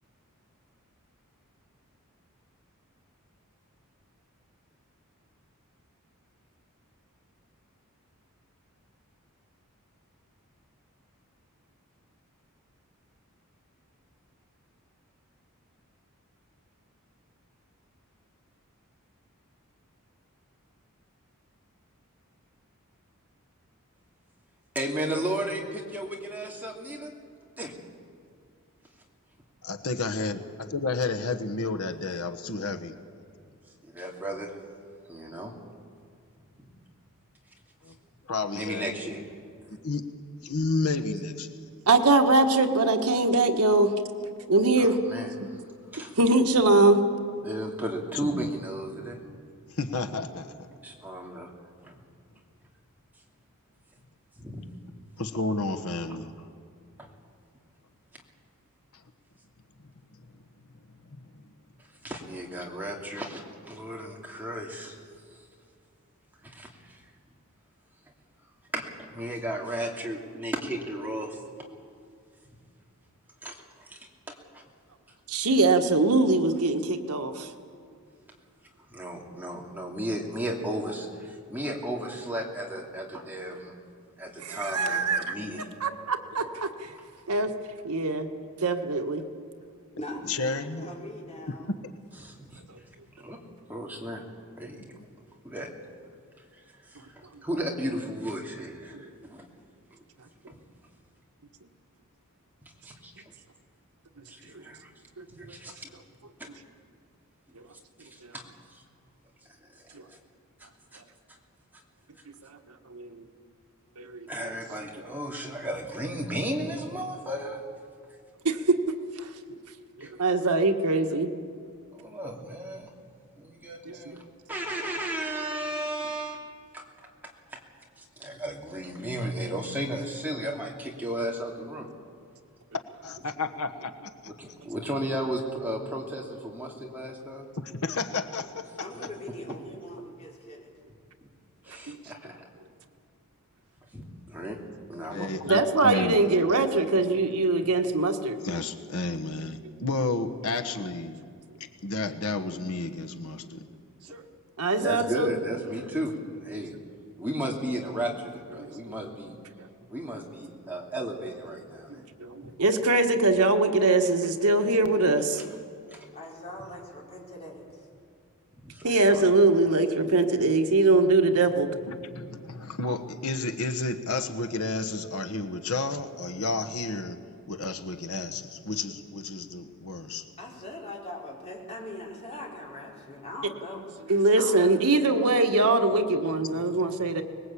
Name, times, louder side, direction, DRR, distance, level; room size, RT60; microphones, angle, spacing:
voice 1, 24.7-27.1 27.6-27.7 33.8-34.5 35.1-35.5 36.6-36.7 38.5-39.2 44.8-45.6 45.9-46.1 47.4-49.2 50.8-51.5 51.8-51.9 54.4-54.7 57.0-57.1 62.0-65.0 65.3-65.4 66.4-67.0 68.7-71.4 73.4-74.6 78.9-83.7 84.2-85.6 92.2-92.6 93.2-93.4 93.7-94.2 94.6-94.8 95.4-95.7 96.5-99.4 100.5-100.6 102.8-103.1 104.3-104.9 105.4-105.9 106.4-106.5 108.0-108.4 108.7-108.8 109.6-110.2 110.9-111.0 114.3-117.6 120.0-120.1 121.9-122.9 123.4-124.2 124.5-126.8 127.5-127.6 128.0-131.9 134.3-137.5 141.2-141.3 141.6-142.5 143.9-144.6 144.9-145.4 145.8-146.1 154.8-156.1 156.4-156.7 157.2-159.4 159.9-162.0 162.4-162.5 165.3-165.4 165.9-166.1 168.6-169.3, right 1 dB, 10° right, -1 dB, 2.8 m, -34 dB
voice 2, 29.6-33.0 37.8-37.9 38.3-38.9 39.8-40.0 40.4-41.6 48.2-48.5 49.7-50.5 55.2-56.3 59.8-59.9 61.1-61.4 90.3-90.9 91.7-91.8 94.9-95.0 133.0-134.3 137.6-138.7 145.1-146.1 148.4-151.3 151.8-153.6 171.9-177.2 177.5-180.3, left 3 dB, 80° left, 7 dB, 1.3 m, -31 dB
voice 3, 41.9-43.9 44.5-45.0 46.2-47.0 75.3-77.5 84.4-85.3 85.8-86.9 87.3-87.5 87.8-88.3 88.6-89.2 104.5-104.6 105.2-105.3 108.2-108.3 112.9-113.2 114.0-114.2 118.4-119.3 120.2-121.3 123.9-124.0 141.9-142.0 145.4-148.4 154.1-154.2 154.6-155.3 158.6-158.7 161.9-165.4 168.8-171.7 184.1-187.2, right 2 dB, 85° right, 7 dB, 1.5 m, -22 dB
voice 4, 89.9-91.7 138.8-140.7 166.1-167.9 180.4-183.8 184.2-185.3, left 1 dB, 30° left, -2 dB, 4.8 m, -41 dB
24.5 x 20.5 x 8.6 m, 2.3 s
head